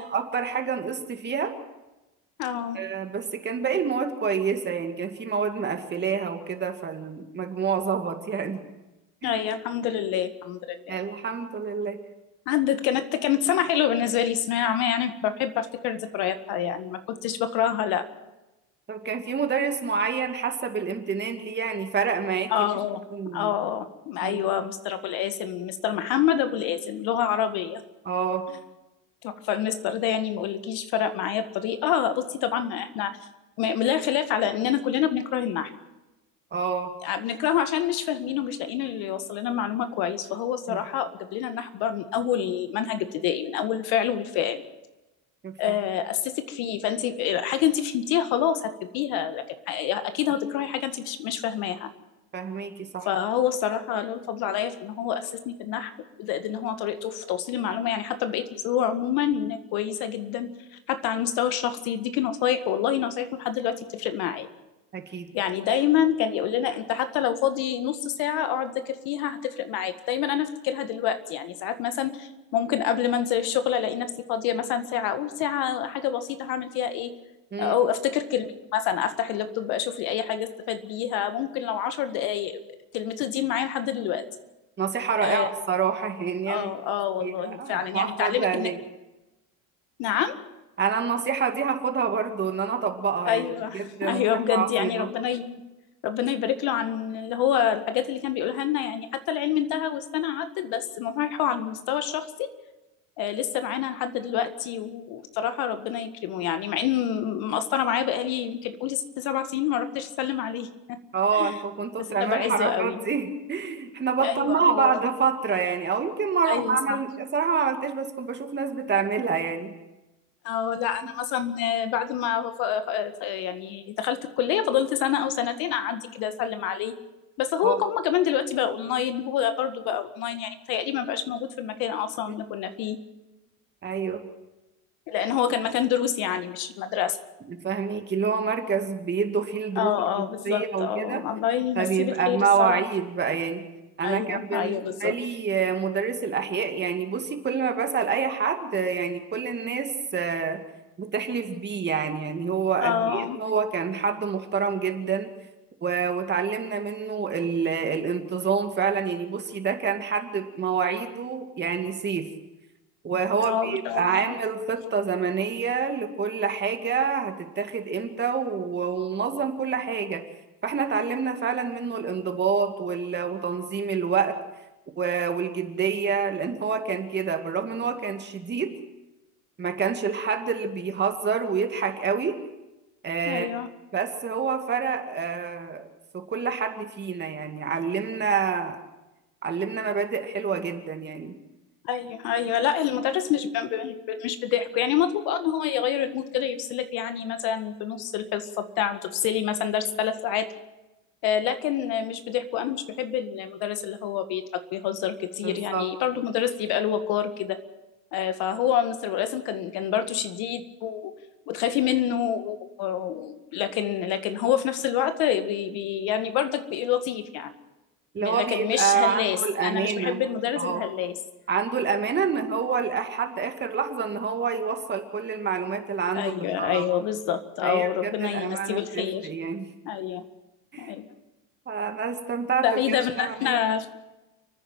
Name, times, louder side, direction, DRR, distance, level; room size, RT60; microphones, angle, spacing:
voice 1, 0.1-1.6 2.7-8.6 9.2-9.4 10.9-12.0 18.9-22.5 23.1-23.5 24.2-24.4 28.1-28.5 36.5-36.9 40.7-40.8 45.4-45.8 52.3-53.1 64.9-65.3 77.5-77.8 84.8-86.7 87.2-88.8 90.8-95.1 111.1-119.7 121.0-121.1 127.6-127.8 133.8-134.2 137.5-141.2 141.8-143.6 144.0-150.6 151.0-155.3 155.8-162.3 163.0-170.2 170.6-174.4 175.0-178.7 179.6-182.4 183.0-183.5 183.9-185.9 186.1-188.8 189.4-191.4 205.4-205.9 218.1-220.2 220.6-220.8 221.5-226.9 227.6-229.7 230.7-230.9 231.7-233.6, right 6 dB, 30° right, 6 dB, 2.3 m, -27 dB
voice 2, 2.4-2.8 9.2-11.0 12.5-18.0 22.5-23.0 23.3-27.8 29.2-33.1 33.6-35.7 37.0-44.6 45.6-51.9 53.1-55.9 56.2-60.5 60.9-64.5 65.3-77.1 77.6-82.6 82.9-84.2 85.2-85.5 86.5-88.7 90.0-90.4 93.3-95.6 96.0-102.5 103.2-110.7 111.4-111.5 112.0-113.0 114.2-115.0 116.4-117.0 120.4-126.9 127.4-133.0 135.1-137.2 139.8-142.8 144.0-145.1 152.8-153.4 163.4-164.4 183.3-183.7 191.8-200.5 201.2-207.6 208.1-211.1 211.5-217.5 218.2-221.1 226.1-229.2 229.9-230.2 230.8-231.1 232.6-233.9, left 10 dB, 75° left, 10 dB, 1.9 m, -27 dB
30.0 x 9.9 x 9.2 m, 1.0 s
cardioid pair, 135°, 37 cm